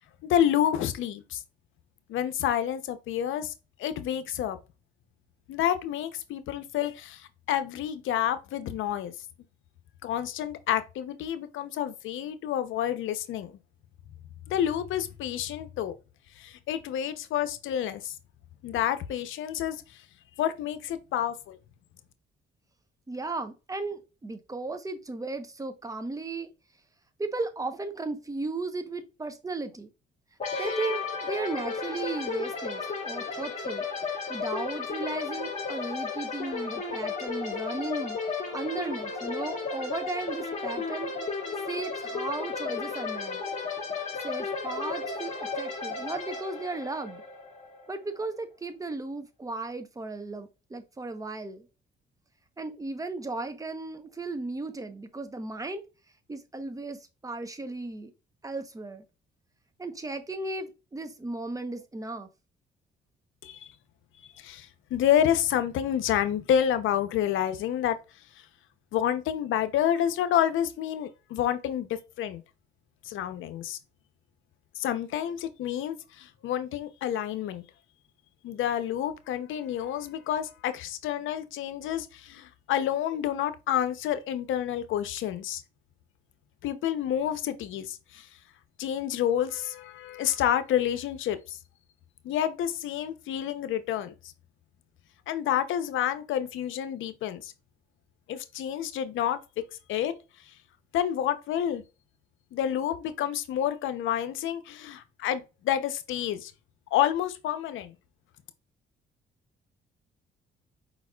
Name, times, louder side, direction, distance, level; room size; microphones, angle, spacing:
voice 1, 0.2-1.4 2.1-3.5 3.8-4.6 5.5-9.1 10.0-13.5 14.5-15.9 16.4-18.1 18.6-19.8 20.4-21.6 63.4-63.7 64.3-68.0 68.9-72.4 73.1-73.8 74.7-77.6 78.4-85.6 86.6-88.3 88.8-91.6 92.2-94.1 95.3-97.5 98.3-99.4 99.9-100.1 100.9-101.8 102.5-106.5 106.9-107.9, left 10 dB, 80° left, 0.7 m, -29 dB
voice 2, 23.1-26.5 27.2-29.9 30.6-33.9 34.3-41.1 41.7-43.4 44.2-47.2 47.9-51.7 52.6-55.8 56.3-58.1 58.4-59.0 59.8-62.3, right 3 dB, 15° right, 0.9 m, -35 dB
sound 1, 30.4-48.0, left 4 dB, 35° left, 2.2 m, -34 dB
5.0 x 4.1 x 2.3 m
cardioid pair, 90°, 20 cm